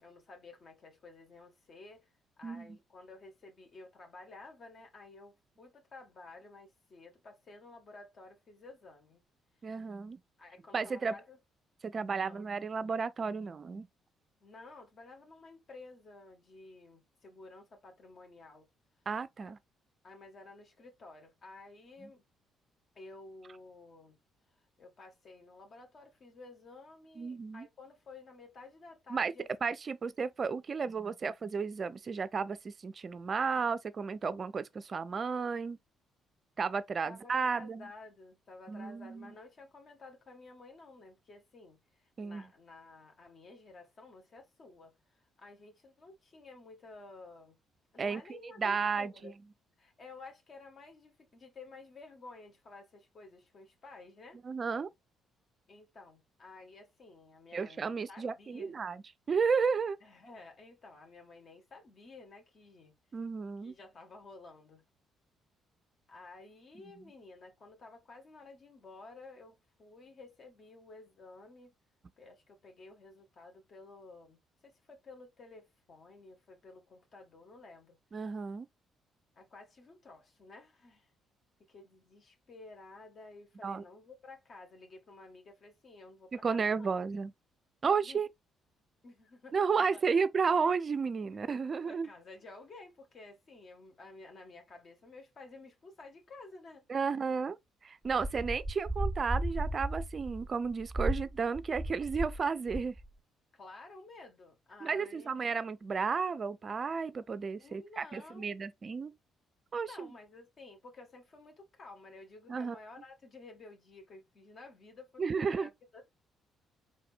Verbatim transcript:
eu não sabia como é que as coisas iam ser. Aí, uhum. quando eu recebi, eu trabalhava, né? Aí eu fui pro trabalho mais cedo, passei no laboratório, fiz exame. Uhum. Aí, quando Mas você, tra casa... você trabalhava, não era em laboratório, não, né? Não, eu trabalhava numa empresa de segurança patrimonial. Ah, tá. Aí, mas era no escritório. Aí, eu... Eu passei no laboratório, fiz o exame, uhum. aí quando foi na metade da tarde... Mas, mas tipo, você foi, o que levou você a fazer o exame? Você já estava se sentindo mal? Você comentou alguma coisa com a sua mãe? Estava atrasada? Estava atrasada, estava atrasada, uhum. mas não tinha comentado com a minha mãe não, né? Porque assim, na, na a minha geração, não sei a sua, a gente não tinha muita... Não é infinidade... Eu acho que era mais de, de ter mais vergonha de falar essas coisas com os pais, né? Uhum. Então, aí assim, a minha Eu mãe chamo isso sabia. de afinidade. É, então, a minha mãe nem sabia, né, que, uhum. que já tava rolando. Aí, uhum. menina, quando tava quase na hora de ir embora, eu fui, recebi o exame, acho que eu peguei o resultado pelo, não sei se foi pelo telefone, foi pelo computador, não lembro. Uhum. Aí quase tive um troço, né? Fiquei desesperada e falei, Nossa. não vou pra casa. Liguei pra uma amiga e falei assim, eu não vou pra Ficou casa. nervosa. Oxi! Não, mas você ia pra onde, menina? Pra casa de alguém, porque assim, eu, a minha, na minha cabeça, meus pais iam me expulsar de casa, né? Aham. Não, você nem tinha contado e já tava assim, como diz, cogitando o que é que eles iam fazer. Claro, o medo. Mas assim, Ai, sua mãe era muito brava, o pai, pra poder você ficar com esse Não, medo assim? Oxi. não, mas assim, porque eu sempre fui muito calma, né? Eu digo que o Aham. maior ato de rebeldia que eu fiz na vida foi ficar grávida.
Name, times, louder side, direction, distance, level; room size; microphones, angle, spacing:
voice 1, 0.0-2.1 2.4-9.2 10.4-11.4 12.2-12.4 14.4-18.7 19.4-19.5 20.0-22.2 23.0-24.2 24.8-29.5 37.0-47.6 47.9-49.3 49.8-54.4 55.7-58.8 60.0-62.9 63.6-64.8 66.1-71.7 72.2-78.0 78.4-78.6 79.4-81.1 81.7-86.9 88.0-88.2 89.0-89.9 91.7-96.9 98.1-98.2 103.5-105.5 107.6-108.6 109.8-116.2, left 3 dB, 45° left, 1.8 m, -53 dB
voice 2, 9.6-10.2 10.7-11.1 11.8-13.9 19.1-19.6 27.2-27.7 29.1-29.3 29.6-35.8 36.6-37.8 38.7-39.3 42.2-42.4 48.0-49.3 54.4-54.9 57.5-59.0 59.3-60.0 63.1-63.7 78.1-78.7 83.6-83.8 86.4-87.3 87.8-88.3 89.5-92.1 96.9-102.9 104.8-109.1 109.7-110.1 112.5-112.8 115.2-115.7, right 5 dB, 40° right, 0.4 m, -33 dB
sound 1, 98.1-102.4 102.7-103.1, right 1 dB, ahead, 1.0 m, -35 dB
4.7 x 4.1 x 2.6 m
figure-of-eight pair, 45°, 0 cm